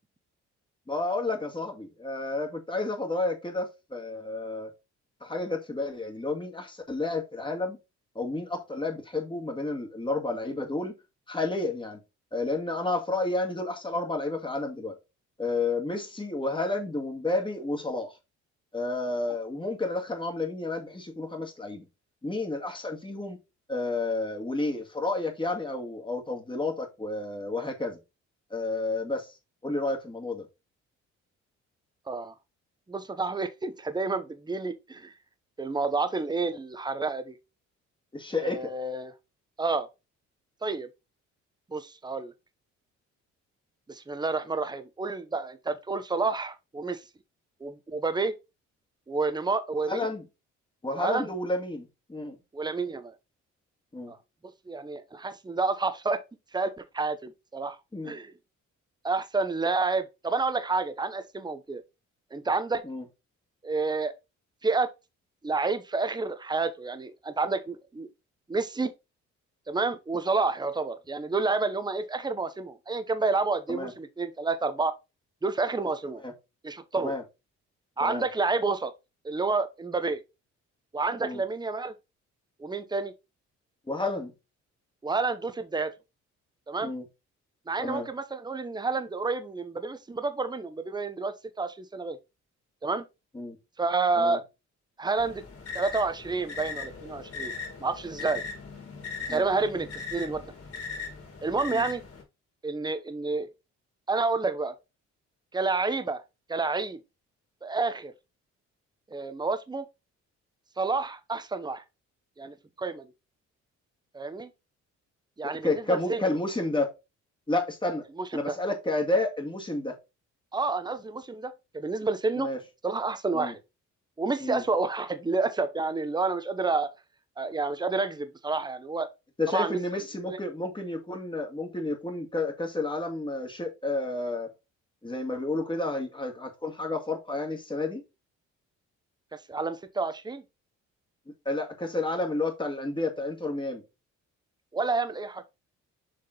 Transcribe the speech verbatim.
ما اقول لك يا صاحبي، آه كنت عايز اخد رايك كده في آه في حاجه جت في بالي، يعني اللي هو مين احسن لاعب في العالم، او مين اكتر لاعب بتحبه ما بين ال- الاربع لعيبه دول حاليا يعني. آه لان انا في رايي يعني دول احسن اربع لعيبه في العالم دلوقتي. آه ميسي وهالاند ومبابي وصلاح. آه وممكن ادخل معاهم لامين يامال بحيث يكونوا خمس لعيبه. مين الاحسن فيهم؟ آه وليه في رايك يعني، او او تفضيلاتك و- وهكذا. آه بس قول لي رايك في الموضوع ده. اه، بص يا صاحبي انت دايما بتجيلي في الموضوعات الايه الحراقه دي. الشائكه. اه, آه. طيب، بص هقول لك. بسم الله الرحمن الرحيم. قول بقى، انت بتقول صلاح وميسي وب- ومبابي ونيمار ومين هالاند وهالاند وهالاند ولامين. مم. ولامين يامال. مم. اه، بص يعني انا حاسس ان ده اصعب سؤال سالته في حياتي بصراحه. مم. احسن لاعب. طب انا اقول لك حاجه، تعال نقسمهم كده. انت عندك مم. آه، فئه لعيب في اخر حياته، يعني انت عندك م- م- ميسي، تمام، وصلاح يعتبر، يعني دول لعيبه اللي هم ايه في اخر مواسمهم، ايا كان بقى يلعبوا قد ايه، تمام. موسم اثنين ثلاثه اربعه، دول في اخر مواسمهم تمام. يشطبوا. تمام. عندك تمام. لعيب وسط اللي هو امبابي، وعندك مم. لامين يامال، ومين تاني، وهالاند. وهالاند، دول في بداياتهم. تمام. مم. مع ان ممكن تمام. مثلا نقول ان هالاند قريب من امبابي، بس امبابي اكبر منه، امبابي باين دلوقتي ستة وعشرين سنه باين. تمام. مم. تمام. فهالاند ثلاثة وعشرين باين ولا اثنين وعشرين، ما اعرفش ازاي، تقريبا هارب من التسجيل الوقت ده. المهم يعني ان ان انا اقول لك بقى، كلعيبه كلعيب في اخر آه، مواسمه، صلاح احسن واحد يعني في القايمه دي، فاهمني؟ يعني ك- بالنسبه كمو- لسنه كالموسم ده. لا استنى، انا الموسم ده. بسألك كأداء الموسم ده. اه، انا قصدي الموسم ده كان بالنسبه لسنه ماشي. صلاح احسن مم. واحد، وميسي مم. اسوأ واحد للاسف، يعني اللي هو انا مش قادر أ- يعني مش قادر اكذب بصراحه، يعني هو انت طبعا شايف ان ميسي ميسي بالنسبه لي. ممكن ممكن يكون ممكن يكون ك- كأس العالم شيء، آه، زي ما بيقولوا كده، هي- هي- هتكون حاجة فارقة يعني السنة دي؟ كاس عالم ستة وعشرين لا، كأس العالم اللي هو بتاع الأندية بتاع انتر ميامي. ولا هيعمل اي حاجه.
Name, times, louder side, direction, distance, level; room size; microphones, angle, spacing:
voice 1, 0.9-4.7 5.2-7.8 8.2-11.0 11.3-12.0 12.3-15.0 15.4-18.2 18.7-21.9 22.2-23.4 23.7-28.0 28.5-29.3 29.6-30.5 38.1-38.7 49.9-50.3 50.8-52.4 53.9-54.1 57.9-58.2 62.8-63.0 73.7-73.9 76.2-76.3 77.0-77.2 78.0-78.3 81.2-81.4 83.9-84.3 86.8-87.0 87.8-88.1 93.3-93.6 94.1-94.4 99.3-99.4 101.7-101.8 115.4-116.9 117.5-118.0 118.3-120.0 122.4-122.6 123.3-123.5 124.4-124.6 129.4-134.5 135.0-138.0 141.5-143.8, left 2 dB, 15° left, 1.9 m, -31 dB
voice 2, 32.9-35.1 35.6-37.4 38.4-39.1 39.6-39.9 40.6-40.9 41.7-42.3 43.9-47.0 47.6-48.4 49.1-50.1 50.9-51.3 52.5-53.1 54.1-54.2 54.4-56.2 56.5-57.8 58.0-58.3 59.0-61.8 62.3-62.8 63.6-64.1 64.6-64.9 65.4-68.1 68.5-68.9 69.7-74.9 75.4-76.2 76.6-77.1 78.0-78.9 79.2-80.2 80.9-81.9 82.6-83.1 85.0-85.9 86.7-86.9 87.7-92.2 92.8-93.0 93.8-94.4 95.0-95.4 95.7-97.5 97.8-98.4 99.3-100.5 101.4-102.0 102.6-103.5 104.1-104.8 105.5-106.2 106.5-107.0 107.6-108.1 109.1-109.8 110.8-111.8 112.4-113.1 114.1-114.5 115.4-116.3 118.2-118.5 120.5-122.5 122.8-123.6 124.2-126.9 127.4-129.1 129.5-129.8 130.3-130.4 139.3-140.4 144.7-145.4, right 3 dB, 15° right, 0.9 m, -29 dB
sound 1, 95.2-102.2, left 5 dB, 50° left, 2.7 m, -39 dB
6.9 x 3.6 x 3.8 m
cardioid pair, 90°, 30 cm